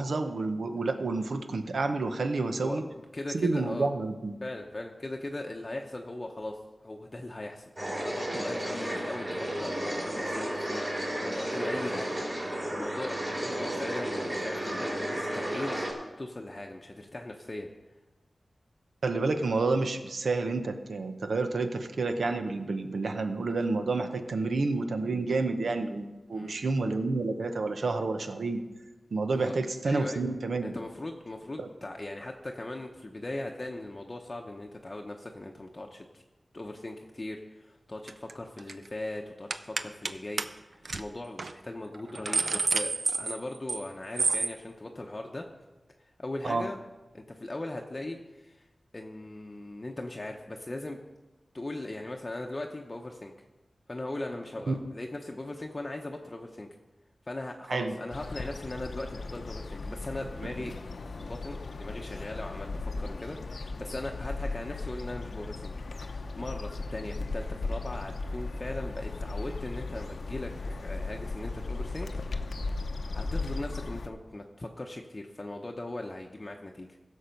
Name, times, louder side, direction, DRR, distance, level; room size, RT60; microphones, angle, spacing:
voice 1, 0.0-2.8 3.3-4.4 19.0-28.6 29.1-30.7 31.6-31.7 46.4-46.7 54.7-54.8 57.7-57.9, right 3 dB, 85° right, 7 dB, 0.9 m, -29 dB
voice 2, 2.6-3.9 4.4-6.6 6.8-12.2 12.7-15.8 16.2-17.7 26.3-26.6 29.3-29.5 29.8-30.2 30.6-36.2 36.5-40.4 40.7-45.4 46.2-46.8 47.1-48.7 48.9-51.0 51.5-53.3 53.9-56.7 57.3-60.7 61.2-65.7 66.0-70.5 70.8-72.1 73.1-76.9, left 2 dB, 30° left, 1 dB, 0.8 m, -39 dB
sound 1, 7.8-15.9, right 1 dB, 35° right, 4.3 m, -33 dB
sound 2, 38.1-38.3 38.6-38.9 39.5-40.1 40.4-40.5 40.8-41.0 41.4-41.5 41.9-43.8 44.2-44.5, right 3 dB, 65° right, 0.5 m, -29 dB
sound 3, 58.1-74.1, left 3 dB, 80° left, 0.7 m, -36 dB
16.0 x 6.6 x 5.3 m, 1.1 s
wide cardioid pair, 100°, 0 cm